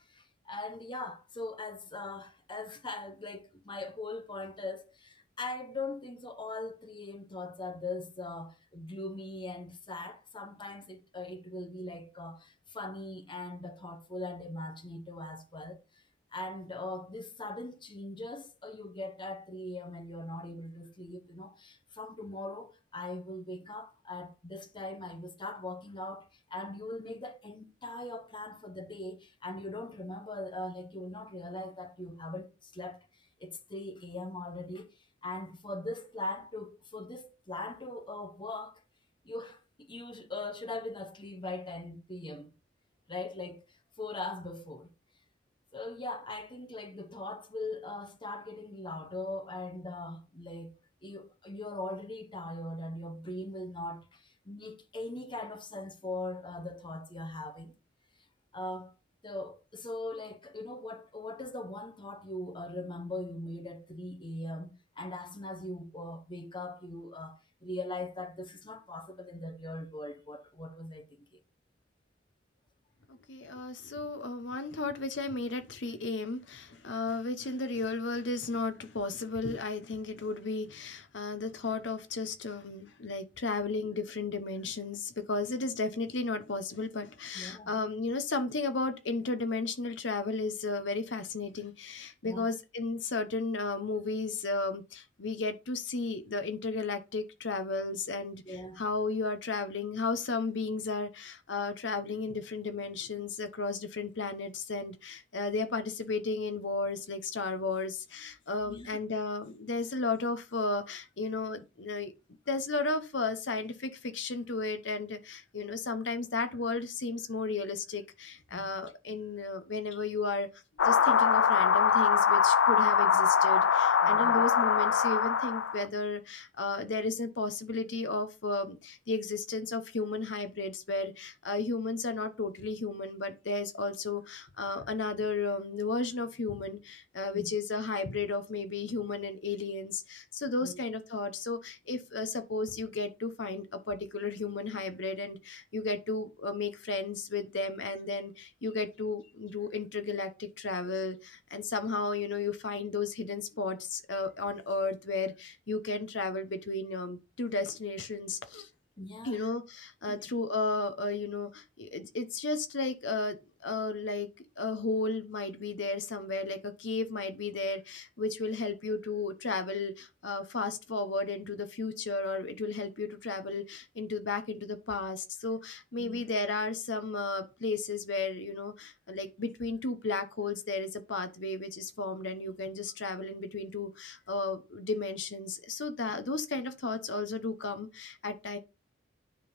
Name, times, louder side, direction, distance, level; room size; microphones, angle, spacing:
voice 1, 0.1-15.8 16.3-33.0 33.4-34.9 35.2-38.8 39.2-39.6 39.9-42.5 43.1-44.9 45.7-57.8 58.5-58.9 59.2-71.4 87.3-87.9 92.2-92.5 98.4-98.8 108.6-109.0 118.5-118.7 124.0-124.4 137.3-137.5 140.6-140.8 159.0-159.5 160.1-160.3 176.0-176.2, left 2 dB, 25° left, 1.1 m, -41 dB
voice 2, 73.3-112.1 112.5-120.5 120.8-158.7 159.2-163.4 163.6-164.3 164.6-188.6, left 3 dB, 70° left, 0.9 m, -34 dB
sound 1, 120.8-125.9, left 7 dB, 85° left, 0.5 m, -23 dB
9.5 x 3.8 x 5.1 m
head